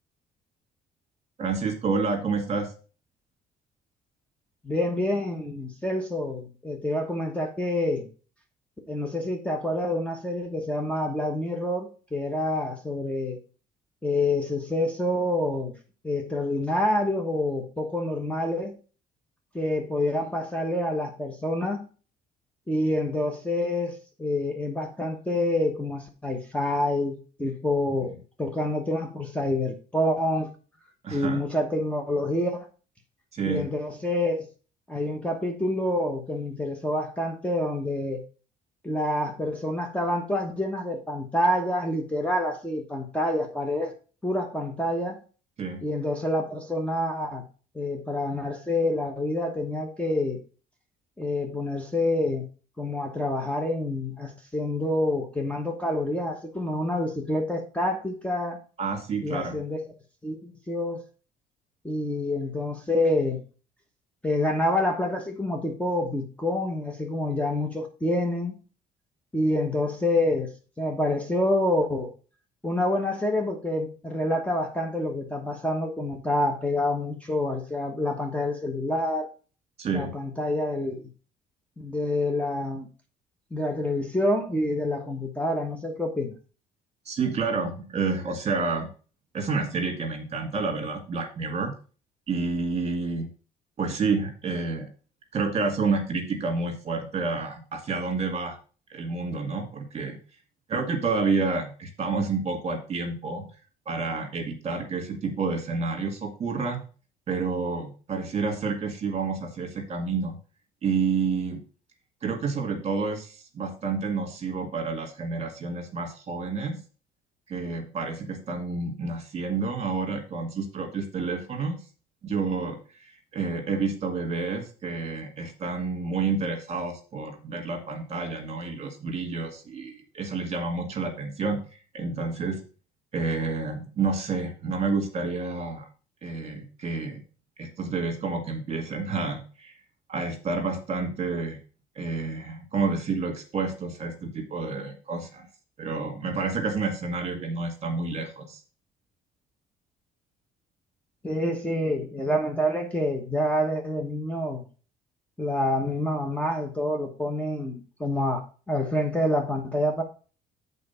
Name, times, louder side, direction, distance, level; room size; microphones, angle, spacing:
voice 1, 1.4-2.7 31.0-31.4 33.3-33.7 45.6-45.9 58.8-59.6 79.8-80.2 87.1-88.9 89.3-91.7 92.3-93.3 93.8-94.9 95.3-98.6 98.9-100.2 100.7-103.5 103.9-106.8 107.3-110.4 110.8-111.6 112.2-116.8 117.5-121.8 122.2-132.6 133.1-135.9 136.2-137.2 137.6-139.7 140.1-141.6 142.0-145.5 145.8-148.6, right 4 dB, 40° right, 2.0 m, -29 dB
voice 2, 4.6-8.1 8.9-13.4 14.0-15.7 16.0-18.7 19.5-21.9 22.7-30.5 31.1-32.7 33.4-34.5 34.9-38.2 38.8-43.9 44.2-45.2 45.8-47.4 47.7-50.4 51.2-52.4 52.8-58.6 59.2-59.8 60.2-61.0 61.8-63.4 64.2-68.5 69.3-70.5 70.8-72.1 72.6-79.3 79.9-81.0 81.8-82.9 83.5-86.3 151.2-154.6 155.4-160.0, left 1 dB, 5° left, 1.2 m, -27 dB
7.7 x 4.1 x 5.6 m
cardioid pair, 110°, 17 cm